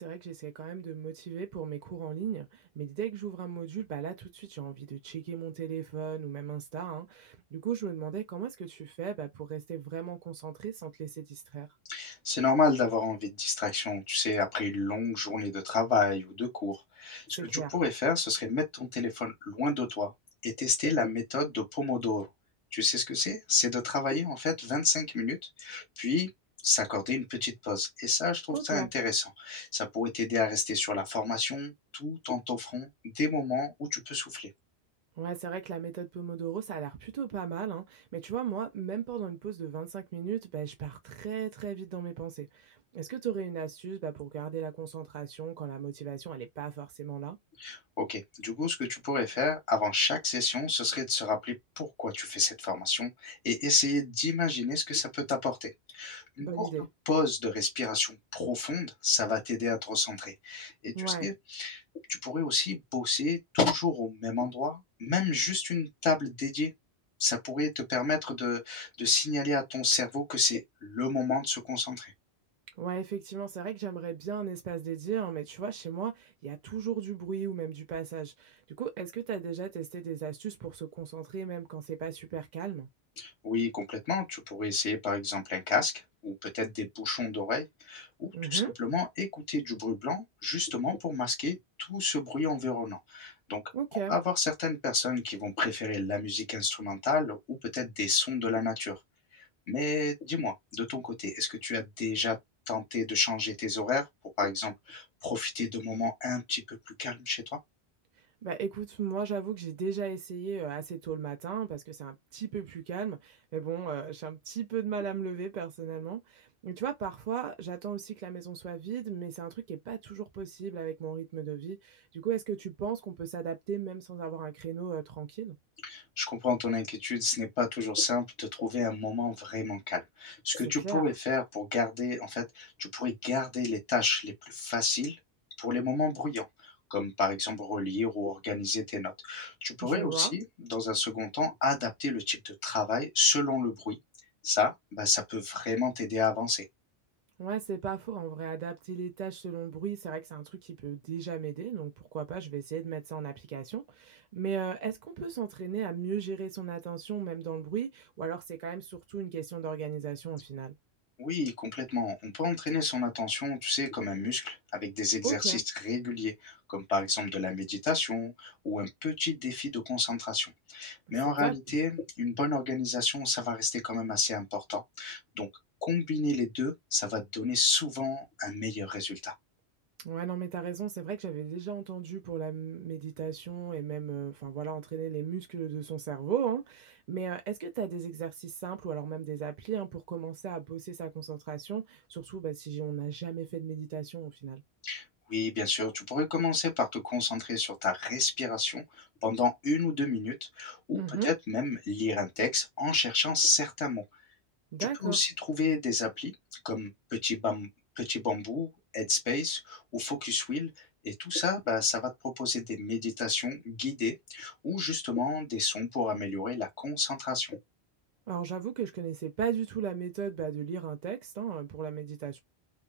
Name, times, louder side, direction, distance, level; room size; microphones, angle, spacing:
voice 1, 0.0-11.7 17.3-17.7 28.5-28.9 35.2-47.4 56.4-56.8 60.9-61.3 72.8-82.9 88.3-88.7 93.7-94.2 108.4-125.6 130.8-131.0 139.8-140.4 147.4-160.7 165.2-165.6 171.1-171.8 180.0-194.6 201.0-201.3 204.7-205.2 218.3-222.4, right 8 dB, 55° right, 0.5 m, -36 dB
voice 2, 11.9-20.1 20.4-22.3 22.7-26.3 26.6-32.9 33.1-34.5 47.6-56.7 57.1-61.8 62.1-66.7 67.2-72.1 83.2-93.6 94.1-99.0 99.3-102.4 102.7-104.1 104.4-107.4 125.8-135.2 135.6-140.4 140.7-144.0 144.4-146.6 161.2-171.9 172.2-175.5 175.8-179.3 194.8-195.0 195.3-204.0 205.0-206.3 206.6-207.7 208.0-210.7 211.0-217.6, left 4 dB, 80° left, 1.3 m, -31 dB
2.8 x 2.3 x 2.3 m
omnidirectional pair, 1.1 m